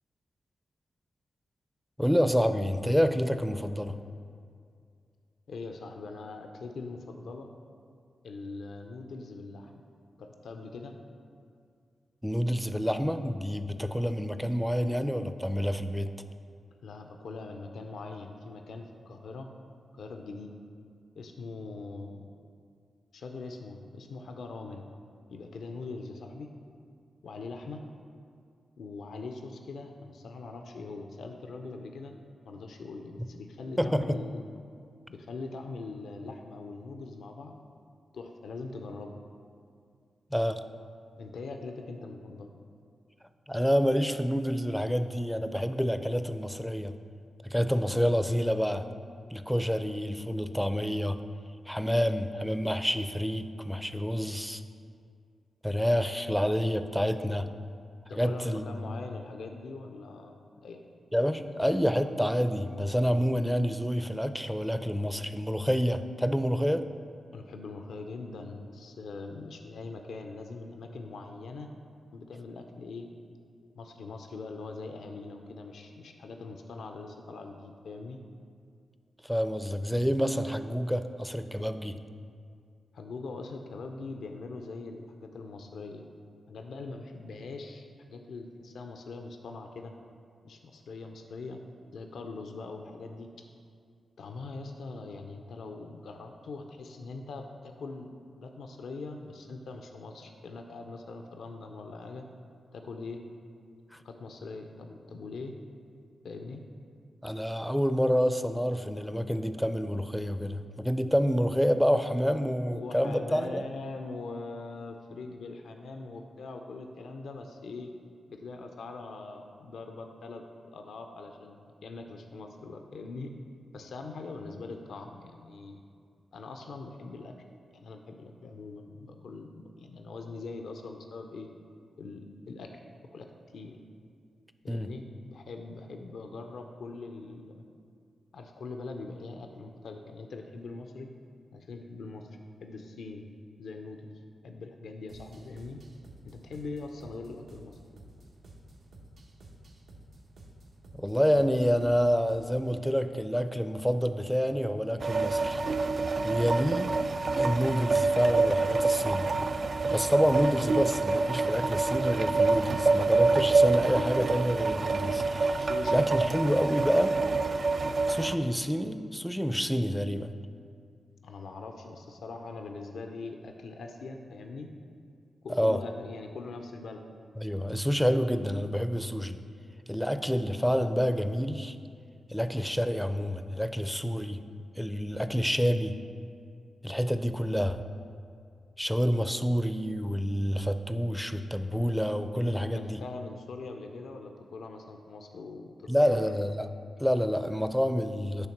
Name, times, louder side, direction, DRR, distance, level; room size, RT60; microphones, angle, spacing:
voice 1, 2.0-4.0 12.2-16.1 33.2-33.3 33.8-34.2 40.3-40.6 43.5-47.0 47.4-48.9 49.3-51.2 51.7-54.6 55.6-57.5 58.2-59.0 61.1-66.9 79.2-82.0 107.2-113.6 134.7-134.9 151.0-155.6 156.2-156.9 157.4-159.3 159.9-167.2 168.1-170.3 175.6-175.8 177.4-179.4 179.9-181.8 182.3-184.4 184.8-186.0 186.8-187.8 188.8-193.0 195.9-196.7 197.0-198.5, equal, ahead, 9 dB, 0.5 m, -28 dB
voice 2, 5.5-7.5 8.2-9.7 10.2-10.9 16.8-19.5 19.9-20.5 21.2-22.3 23.1-24.8 25.3-26.5 27.2-27.8 28.8-32.1 32.4-34.4 35.1-37.5 38.1-39.2 41.2-42.5 58.1-60.8 67.3-71.7 72.1-73.1 73.8-78.2 82.9-86.0 86.5-89.9 90.4-91.6 91.9-93.3 94.2-102.2 102.7-103.2 104.0-105.5 106.2-106.6 112.7-117.9 118.3-120.4 120.7-123.3 123.7-125.8 126.3-127.3 127.7-131.5 132.0-132.7 133.0-133.3 133.5-133.8 134.6-137.6 138.3-141.1 141.5-142.3 142.6-143.2 143.6-144.1 144.4-145.8 146.2-147.7 165.6-166.0 171.2-174.7 175.4-177.0 192.8-196.4, left 3 dB, 80° left, 4 dB, 0.5 m, -42 dB
sound 1, 145.1-152.8, right 1 dB, 80° right, 1.1 m, -52 dB
sound 2, 155.0-168.4, right 3 dB, 60° right, 0.4 m, -26 dB
8.9 x 3.5 x 5.9 m, 2.3 s
supercardioid pair, 45°, 0 cm